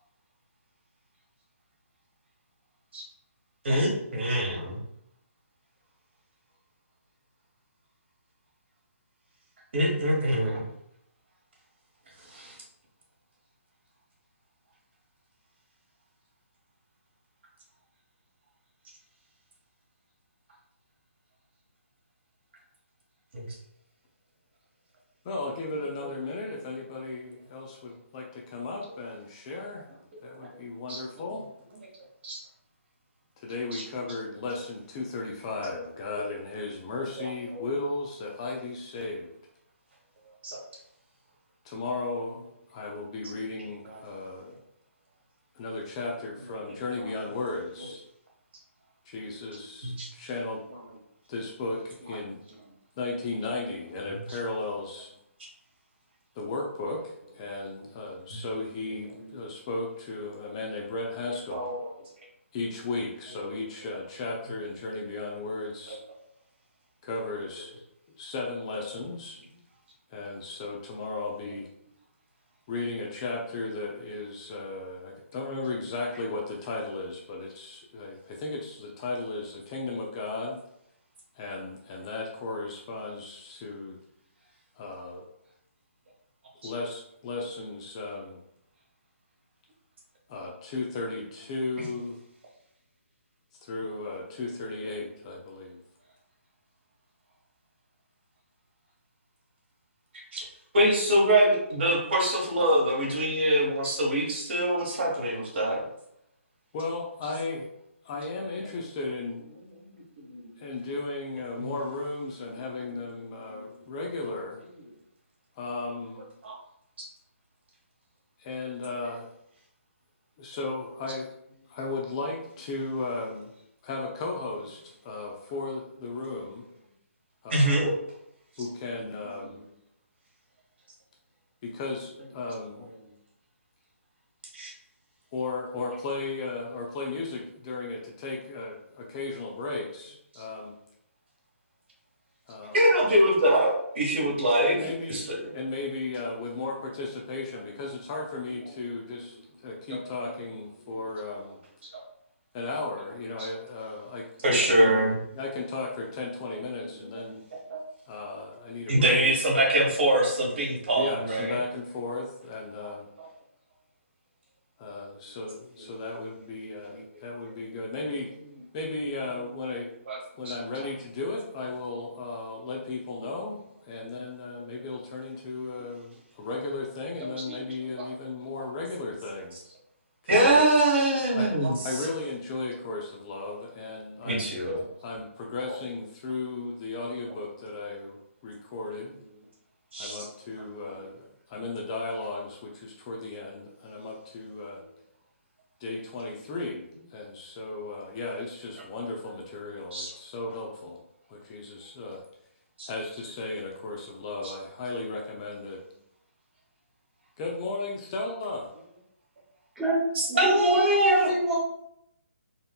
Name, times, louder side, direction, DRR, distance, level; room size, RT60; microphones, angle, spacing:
voice 1, 3.6-4.8 9.7-10.6 12.3-12.5 23.3-23.5 30.9-31.0 32.2-32.4 33.7-33.8 35.7-35.8 37.2-37.6 40.4-40.6 43.8-44.0 46.6-46.7 49.8-50.1 54.3-54.4 58.3-58.4 61.5-61.9 65.9-66.0 100.3-100.4 100.7-105.8 110.2-110.5 111.6-111.7 113.5-113.7 116.4-116.5 127.5-127.9 129.2-129.6 134.5-134.7 142.7-144.8 145.1-145.5 149.9-150.0 151.9-152.0 153.4-153.5 154.4-155.2 157.7-157.8 158.9-161.6 162.8-162.9 163.2-163.3 167.1-167.2 170.1-170.2 170.4-170.5 174.7-174.8 177.2-177.6 178.0-178.1 178.6-178.7 180.3-182.1 184.2-184.8 189.9-190.2 199.9-200.1 202.8-202.9 210.1-211.3, right 1 dB, 50° right, -2 dB, 1.2 m, -24 dB
voice 2, 25.3-29.8 30.2-31.5 33.4-39.3 41.6-42.4 42.7-44.5 45.6-48.0 49.1-50.6 51.3-52.4 53.0-55.1 56.4-57.0 57.4-61.7 62.5-66.0 67.0-67.7 68.2-69.4 70.1-71.7 72.7-80.6 81.4-84.0 84.8-85.2 86.6-88.4 90.3-92.2 93.7-95.8 106.7-107.7 108.0-109.5 110.6-114.6 115.6-116.2 118.4-119.3 120.4-121.3 121.7-123.5 123.8-126.6 127.4-128.0 128.6-129.6 131.6-132.9 135.3-140.7 142.5-142.8 144.6-149.3 149.6-151.6 152.5-157.4 158.1-159.3 161.0-163.1 164.8-168.3 168.7-169.9 170.3-173.6 173.9-179.6 180.2-180.6 181.4-181.5 181.8-184.6 185.0-189.1 190.0-194.8 195.8-201.0 201.3-202.2 202.9-205.8 207.4-208.7, left 3 dB, 25° left, -1 dB, 0.5 m, -35 dB
voice 3, 210.3-211.6, right 1 dB, 5° right, -7 dB, 0.8 m, -24 dB
4.0 x 2.5 x 2.2 m, 0.74 s
figure-of-eight pair, 140°, 8 cm